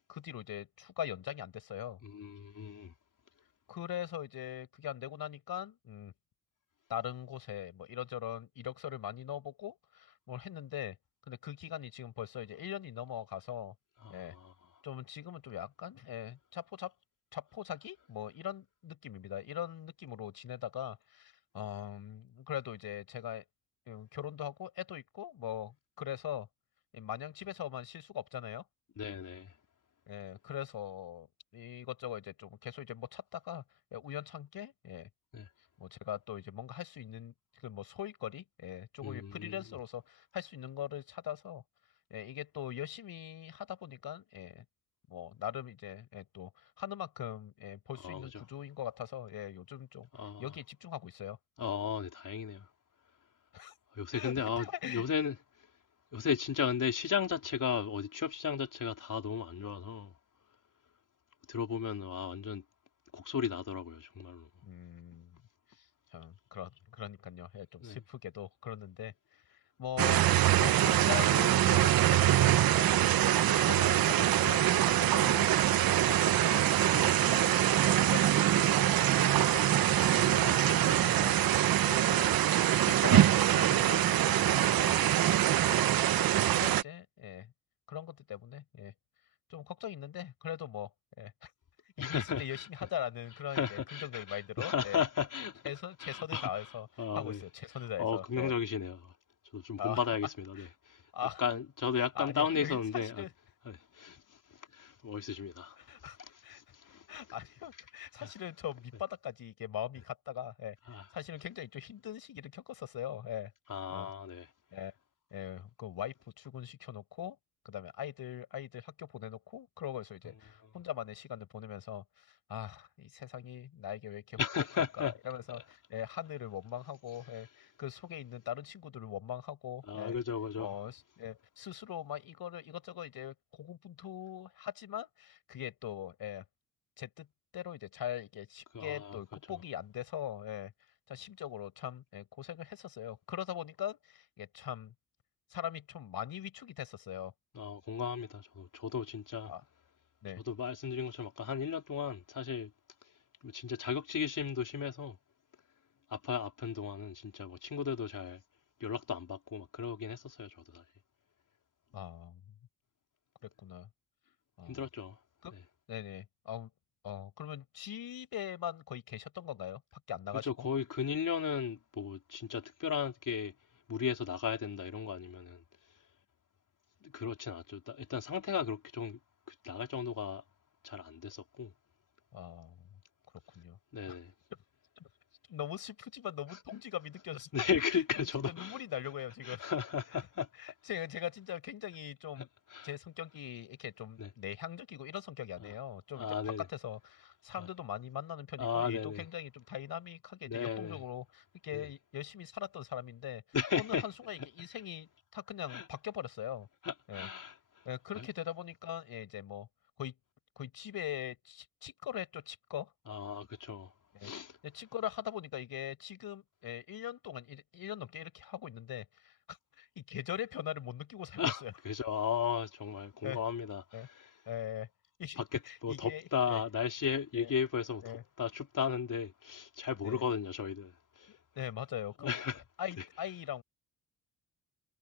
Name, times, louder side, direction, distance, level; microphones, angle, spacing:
voice 1, 0.0-2.0 3.7-6.1 6.9-11.0 11.3-13.7 14.1-14.3 14.8-16.9 17.3-23.4 23.9-26.5 26.9-28.6 30.1-31.3 31.5-33.6 33.9-35.1 35.8-37.3 37.6-41.6 42.1-44.6 45.1-50.1 50.4-51.4 53.5-53.7 54.1-55.0 64.6-65.4 65.8-65.9 66.1-69.1 69.5-70.2 70.5-80.4 80.6-85.1 85.7-86.1 86.3-87.5 87.9-88.9 89.5-90.9 91.2-91.5 92.0-95.0 95.6-98.5 99.8-100.1 100.5-100.7 101.1-101.4 102.0-103.3 105.8-106.2 106.4-106.6 107.1-110.7 111.1-113.5 113.9-114.1 114.7-114.9 115.3-117.4 117.6-124.4 124.8-130.2 130.6-136.4 137.0-137.3 137.5-140.7 141.1-144.9 145.5-147.3 149.5-149.6 150.2-150.4 161.9-162.4 163.4-163.9 164.6-164.8 165.4-165.5 165.9-166.7 167.0-170.7 182.3-182.9 183.5-183.8 184.1-184.2 185.0-185.1 185.5-189.7 190.5-192.5 192.8-203.4 203.8-206.7 207.1-207.3 207.8-209.7 210.0-210.1 210.6-212.9 214.1-214.3 214.6-221.7 223.2-223.4 223.9-224.1 224.5-224.9 225.2-226.6 227.3-227.5 228.0-228.2 230.0-230.2 231.3-232.4 232.8-233.6, left 11 dB, 70° left, 6.6 m, -41 dB
voice 2, 2.0-2.9 14.0-14.5 29.0-29.5 35.3-35.5 39.0-39.5 48.0-48.2 50.1-50.4 51.6-52.6 54.0-55.4 56.1-60.1 61.5-62.6 63.1-64.5 67.8-68.0 80.1-81.0 84.7-85.3 92.0-92.4 93.5-95.6 96.0-96.5 97.0-97.4 98.0-99.1 99.5-100.7 101.4-103.2 103.7-104.2 104.7-105.8 106.2-106.3 106.9-107.0 108.2-108.3 110.9-111.0 113.7-114.5 124.4-125.1 129.9-130.7 138.7-139.2 147.5-149.5 150.5-152.7 153.4-155.2 156.1-158.4 158.8-160.8 164.7-165.1 170.4-173.5 173.9-175.6 177.0-179.2 179.6-180.4 180.8-181.7 183.9-184.3 187.5-188.8 189.4-190.5 192.7-192.9 194.2-194.3 196.2-196.6 198.6-199.2 200.5-201.0 201.7-201.8 203.5-204.0 205.7-205.8 206.8-207.5 213.1-213.9 214.2-214.5 221.4-223.8 224.2-224.3 225.4-228.0 228.4-230.9 231.2-231.3 232.2-232.6, left 7 dB, 55° left, 3.9 m, -35 dB
Seamless Rain Medium, 70.0-86.8, right 12 dB, 70° right, 1.2 m, -24 dB
supercardioid pair, 60°, 37 cm